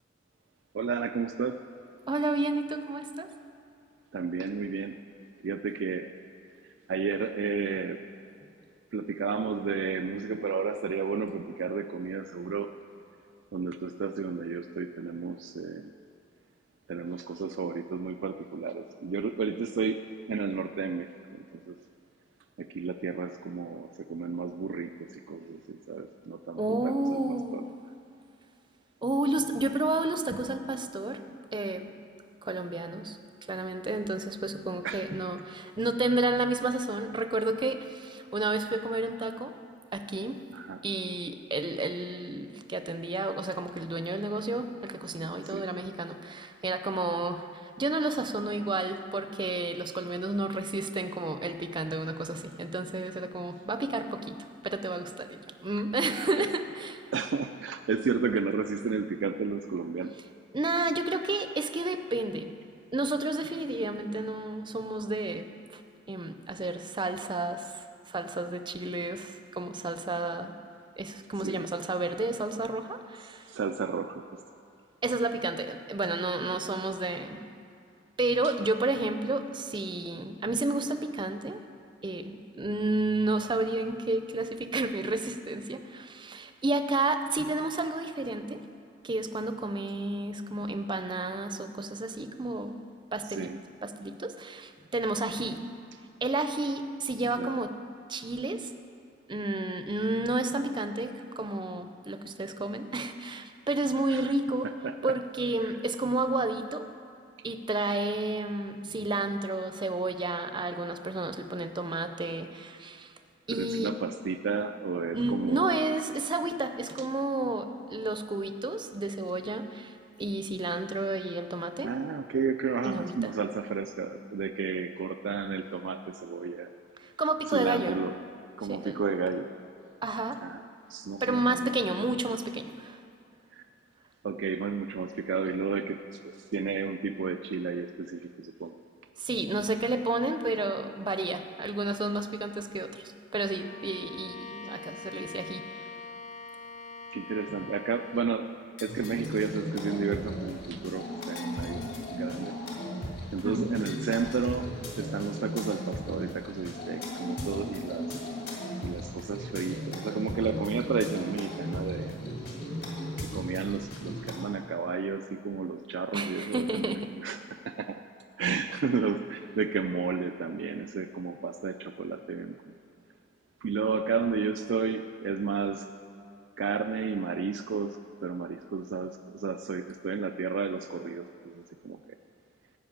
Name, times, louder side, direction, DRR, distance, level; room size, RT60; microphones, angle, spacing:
voice 1, 0.7-1.6 4.1-5.0 5.4-6.1 6.9-8.0 8.9-12.7 13.5-15.9 16.9-20.0 20.3-21.1 21.3-21.8 22.6-27.2 27.5-27.6 34.8-35.0 40.5-40.8 45.4-45.6 56.4-56.5 57.1-60.1 71.4-71.7 73.5-74.2 93.3-93.6 97.4-97.6 104.1-104.2 104.8-105.1 113.5-115.8 121.8-126.7 127.5-128.1 128.6-129.5 130.4-130.6 130.9-131.8 133.5-133.6 134.2-138.8 147.1-148.5 148.8-152.5 153.3-154.7 155.0-158.0 158.8-162.1 163.2-166.9 167.2-167.4 167.6-168.0 168.4-172.7 173.6-175.9 176.6-182.0, right 5 dB, 85° right, 8 dB, 0.4 m, -32 dB
voice 2, 2.1-3.3 26.6-27.6 29.0-31.2 31.5-32.0 32.4-33.2 33.5-39.5 39.9-40.4 40.8-57.0 60.5-62.5 62.9-65.5 65.7-65.8 66.1-70.6 71.0-73.5 75.0-77.4 78.2-81.6 82.0-88.6 89.0-92.8 93.1-95.6 96.2-97.7 98.1-98.7 99.3-104.7 105.0-106.9 107.4-113.1 113.5-113.9 115.1-121.9 122.8-123.3 127.0-128.0 128.7-129.1 130.0-130.4 131.2-133.0 139.2-145.9 153.4-153.7 166.1-167.1, right 2 dB, 25° right, 9 dB, 0.5 m, -31 dB
Bowed string instrument, 143.5-148.4, left 4 dB, 40° left, 0.4 m, -44 dB
Shatter, 148.8-149.6 151.3-152.2 153.8-154.7, left 7 dB, 85° left, 1.0 m, -48 dB
sound 1, 148.9-164.4, equal, 55° left, 2.6 m, -37 dB
14.0 x 5.8 x 8.6 m, 2.6 s
head